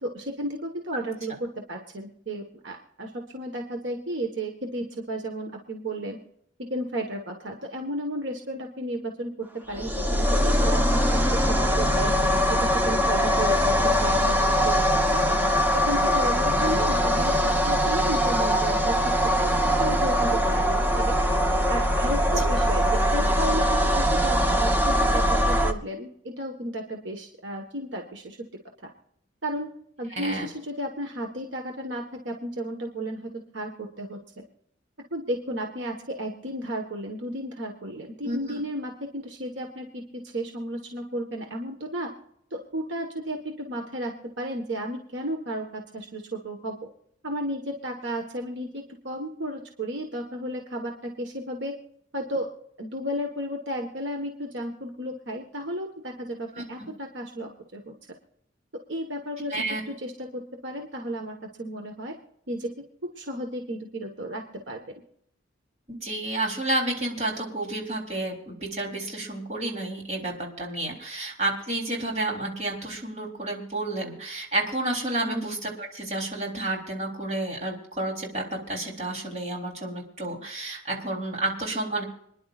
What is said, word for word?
তো সেখান থেকেও কিন্তু অর্ডার গুলো আচ্ছা। করতে পারছেন। যে আ সবসময় দেখা যায় কি যে খেতে ইচ্ছে করে যেমন আপনি বললেন চিকেন ফ্রাই টার কথা। তো এমন, এমন রেস্টুরেন্ট আপনি নির্বাচন করতে পারেন যেখানে হচ্ছে গিয়ে আপনি সার্চ করবেন হয়তো চিকেন ফ্রাই হোক বা চিকেন নুডলস হোক। সেখান থেকে অর্ডার করলেন, অর্ডারের সাথে, সাথেই কিন্তু মনে করেন যে ফিরতে পারছেন। এরকমটাও কিন্তু করা যেতে পারে। আর আরেকটা বিষয় যে রেস্টুরেন্ট থেকে খাবার কেনার ব্যাপারটা বললেন, এটাও কিন্তু একটা বেশ আ চিন্তার বিষয় সত্যি কথা। কারণ আ দিন হ্যাঁ। শেষে যদি আপনার হাতেই টাকাটা না থাকে আপনি যেমনটা বললেন হয়তো ধার করতে হচ্ছে। এখন দেখুন আপনি আজকে এক দিন ধার করলেন, দুই দিন ধার করলেন। তিন হুম, দিনের মাথায় কিন্তু সে যে আপনার পিঠ পিছে সমালোচনা করবে না এমন তো না। তো ওটা যদি আপনি একটু মাথায় রাখতে পারেন যে আমি কেন কারো কাছে আসলে ছোট হব? আমার নিজের টাকা আছে, আমি নিজে একটু কম খরচ করি। দরকার হলে খাবারটাকে সেভাবে হয়তো দুবেলার পরিবর্তে এক বেলা আমি একটু জাঙ্ক ফুড গুলো খাই। তাহলেও তো দেখা যাবে আপনার হুম, এত হুম। টাকা আসলে অপচয় হচ্ছে না। তো এই ব্যাপারগুলো যদি হ্যাঁ। একটু চেষ্টা করতে পারেন তাহলে আমার কাছে মনে হয় নিজেকে খুব সহজেই কিন্তু বিরত রাখতে পারবেন। জি, আসলে আমি কিন্তু এত গভীরভাবে বিচার বিশ্লেষণ করি নাই এই ব্যাপারটা নিয়ে। আপনি যেভাবে আমাকে এত সুন্দর করে বললেন, এখন আসলে আমি বুঝতে পারছি যে আসলে ধার দেনা করে আ করার যে ব্যাপারটা সেটা আসলেই আমার জন্য একটু এখন আত্মসম্মান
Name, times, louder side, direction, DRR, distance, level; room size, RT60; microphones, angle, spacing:
voice 1, 0.0-6.2 6.7-10.8 11.1-12.1 12.5-15.4 15.7-19.0 19.4-20.6 21.0-21.2 21.7-28.4 28.8-28.9 29.4-29.7 30.0-34.4 35.1-40.0 40.3-42.1 42.5-46.8 47.2-51.7 52.1-52.5 52.8-57.9 58.9-62.1 62.5-62.7 63.2-64.8 75.2-75.6, right 1 dB, 70° right, 3 dB, 1.6 m, -33 dB
sound 1, 9.7-25.7, equal, 10° right, 1.1 m, -22 dB
voice 2, 30.2-30.5 38.2-38.4 56.6-56.7 59.5-59.8 65.9-82.0, right 2 dB, 40° right, -1 dB, 3.8 m, -30 dB
27.0 x 11.0 x 2.6 m, 0.69 s
head